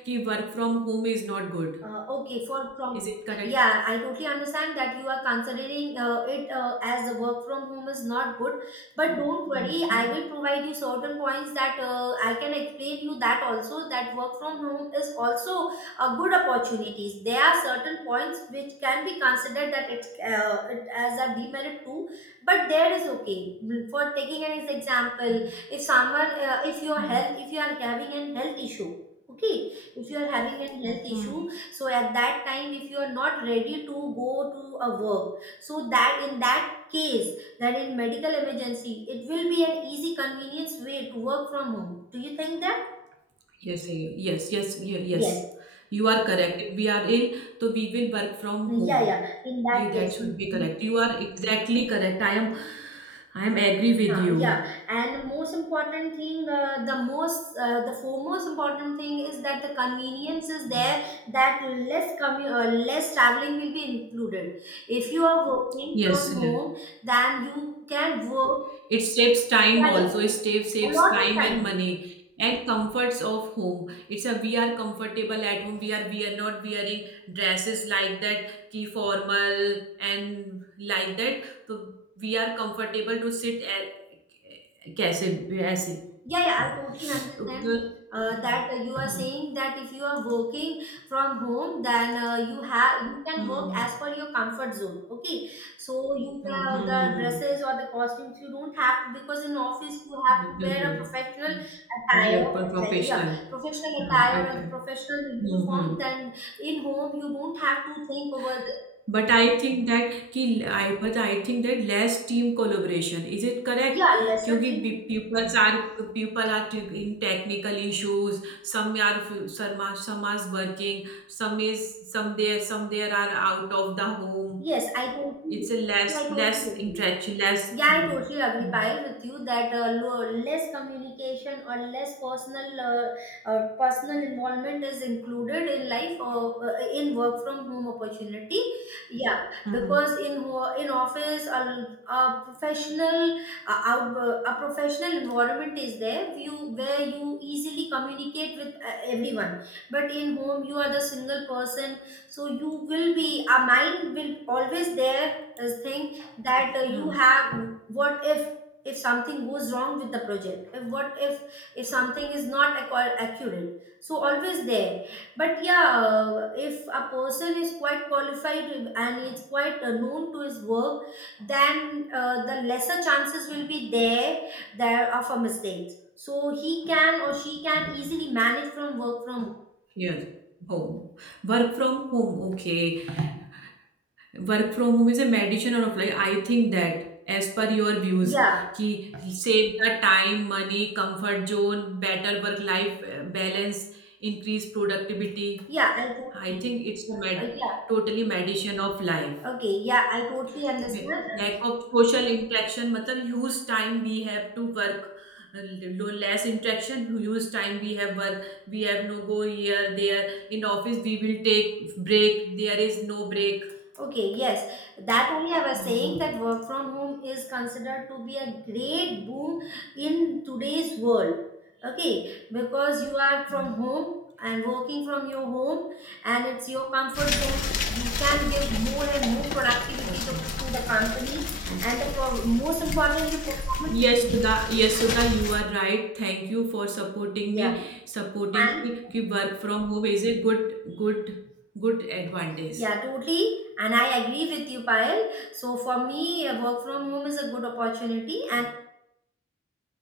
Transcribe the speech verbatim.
कि work from home is not good. Uh, okay, for Is from it correct? yeah, I totally understand that you are considering uh, it uh, as the work from home is not good, but don't worry, I will provide you certain points that uh, I can explain you that also that work from home is also a good opportunities. There are certain points which can be considered that it's uh, it as a demerit too, but there is okay. For taking an example, if someone uh, if your health if you are having an health issue, okay, if you are having a health issue, Hmm. so at that time if you are not ready to go to a work, so that in that case, that in medical emergency, it will be an easy convenience way to work from home. Do you think that? Yes, eh, yes, yes, ye- yes. Yes. You are correct. If we are in, so we will work from Yeah, home. yeah, in that Eh, That case. should be correct. You are exactly correct. I am, I am agree with Uh, yeah, you. and the most important thing, uh, the most, uh, the foremost important thing is that the convenience is there. That less commu- uh, less traveling will be included. If you are working Yes, from le- home, then you can work. it saves time Yeah, yeah, also. It saves a saves lot of time and time. money and comforts of home. It's a we are comfortable at home. We are we are not wearing dresses like that, key formal and like that. So we are comfortable to sit at कैसे ऐसे Yeah, yeah, I totally तो understand फिर uh, that uh, you are saying that if you are working from home, then uh, you have you can work as per your comfort zone. Okay, so you can the dresses or the costumes you don't have to, because in office you have to wear a बिल्कुल professional ये attire, like, yeah, professional professional हाँ attire or the at professional uniform. Then in home you don't have to think over this. But I think that कि I but I think that less team collaboration is it correct? Yeah, lesser क्योंकि thing. people are people are t- in technical issues. Some are some are some are working. Some is some there some there are out of the home. Yes, I totally, It's a yeah, I less totally less agree. interaction, less Yeah, I team. totally agree, Payal, with you that uh, lo- less communication or less personal uh, uh, personal involvement is included in life or uh, in work from home opportunity. Yeah, because in wo- in office a, a professional uh, out uh, a professional environment is there. You where you easily communicate with uh, everyone. But in home you are the single person, so you will be a mind will always there as thing that uh, you have, what if if something goes wrong with the project, if what if if something is not accu- accurate, so always there. But yeah, uh, if a person is quite qualified and is quite uh, known to his work, then uh, the lesser chances will be there there of a mistakes, so he can or she can easily manage from work from. Yes, home. Work from home. Okay. Work from home is a medicine or of like I think that as per your views Yeah, कि save the time, money, comfort zone, better work life balance, increase productivity. yeah, I I totally, think it's a uh, med yeah. totally medicine of life. Okay, yeah, I totally understand. Lack of social interaction मतलब use time we have to work uh, lo- less interaction use time we have work we have no go here there in office we will take break there is no break. Okay, yes, that only I was saying that work from home is considered to be a great boom in today's world. Okay, because you are from home and working from your home, and it's your comfort zone. You can give more and more productivity to, to the company, and the pro- most importantly, performance. Yes, Sudha. Yes, Sudha, you are right. Thank you for supporting Yeah, me. Supporting and me. कि work from home is a good, good, good advantage. yeah, totally. And I agree with you, Payal. So for me, uh, work from home is a good opportunity. And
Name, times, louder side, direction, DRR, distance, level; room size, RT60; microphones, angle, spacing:
voice 1, 0.0-1.8 2.9-3.5 9.5-10.1 25.3-25.5 27.0-27.2 30.8-31.4 43.6-45.3 45.9-49.0 49.7-54.6 60.7-60.9 65.9-66.6 68.9-83.9 84.4-84.6 84.8-86.0 87.0-88.0 88.4-88.6 89.0-89.3 93.4-93.9 96.4-97.4 100.3-101.1 101.5-101.6 102.1-103.4 104.0-104.7 105.4-106.0 108.4-108.5 109.1-114.0 114.5-124.6 125.5-127.7 128.0-128.1 128.6-128.8 139.7-139.9 156.9-157.1 177.8-177.9 180.0-180.2 180.7-183.7 184.3-188.3 188.8-193.8 194.2-195.6 196.3-197.4 197.9-199.3 200.9-201.0 201.3-213.7 215.7-216.2 223.5-223.7 230.0-230.4 231.7-231.9 233.9-241.4 241.7-242.8, right 3 dB, 80° right, 3 dB, 0.6 m, -27 dB
voice 2, 1.8-3.0 3.3-28.9 29.4-42.8 45.1-45.4 48.7-50.6 54.1-68.6 69.7-70.1 70.8-71.7 86.3-87.7 88.1-108.8 113.9-114.9 115.4-115.5 124.6-125.7 126.1-127.0 127.7-158.5 158.8-163.6 164.1-175.8 176.2-179.5 188.2-188.6 195.7-196.7 197.4-197.8 199.4-201.4 214.0-221.4 221.8-224.1 224.4-233.9 237.5-237.8 238.5-238.8 242.8-248.6, right 1 dB, 10° right, 0 dB, 0.5 m, -27 dB
sound 1, 227.1-235.6, left 4 dB, 45° left, 0.3 m, -30 dB
3.7 x 2.2 x 3.7 m, 0.78 s
head